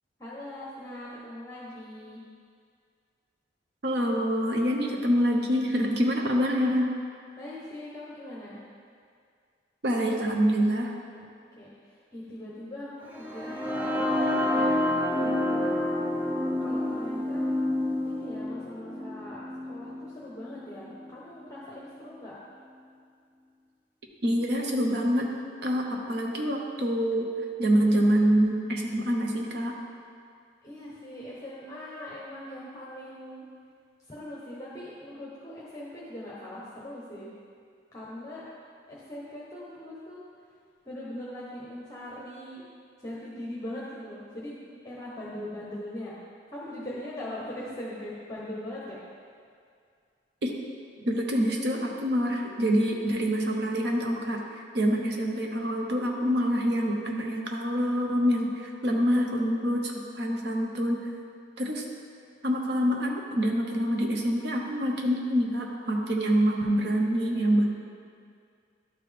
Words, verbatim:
Halo Asna, ketemu lagi. Halo, iya nih ketemu lagi. Gimana kabarnya? Baik sih, kamu gimana? Baik, Alhamdulillah. Oke, nih tiba-tiba aku juga ingat kalau ternyata ini ya masa-masa sekolah tuh seru banget ya. Kamu ngerasain seru nggak? Iya, seru banget. Eh, apalagi waktu zaman-zaman S M A nggak sih, Kak? Iya sih, S M A emang yang paling seru sih. Tapi menurutku S M P juga nggak kalah seru sih. Karena S M P tuh menurutku bener-bener lagi mencari jati diri banget gitu loh. Jadi era bandel-bandelnya. Kamu juga iya nggak waktu S M P? Bandel banget nggak? Ih, dulu tuh justru aku malah jadi dari masa peralihan tau, Kak. Zaman S M P awal tuh aku malah yang anak yang kalem, yang lemah, lembut, sopan, santun. Terus lama kelamaan udah makin lama di S M P aku makin ini Kak, makin yang malah berani, yang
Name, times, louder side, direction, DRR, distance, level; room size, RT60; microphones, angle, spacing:
voice 1, 0.2-2.2 7.4-8.6 11.2-11.3 11.6-14.2 14.5-16.2 16.6-17.5 18.0-22.4 30.6-33.5 34.1-37.3 37.9-38.4 38.9-40.2 40.8-42.6 43.0-44.6 44.8-46.2 46.5-49.0 58.7-58.9, left 1 dB, 20° left, -6 dB, 0.9 m, -41 dB
voice 2, 3.8-6.9 9.8-10.9 24.2-25.3 25.6-27.3 27.6-29.7 50.4-50.5 51.1-54.4 54.7-61.1 61.6-61.8 62.4-67.7, equal, 65° right, 1 dB, 0.9 m, -26 dB
sound 1, 13.1-21.0, left 1 dB, 10° right, 0.6 m, -29 dB
11.5 x 4.3 x 3.4 m, 2.2 s
head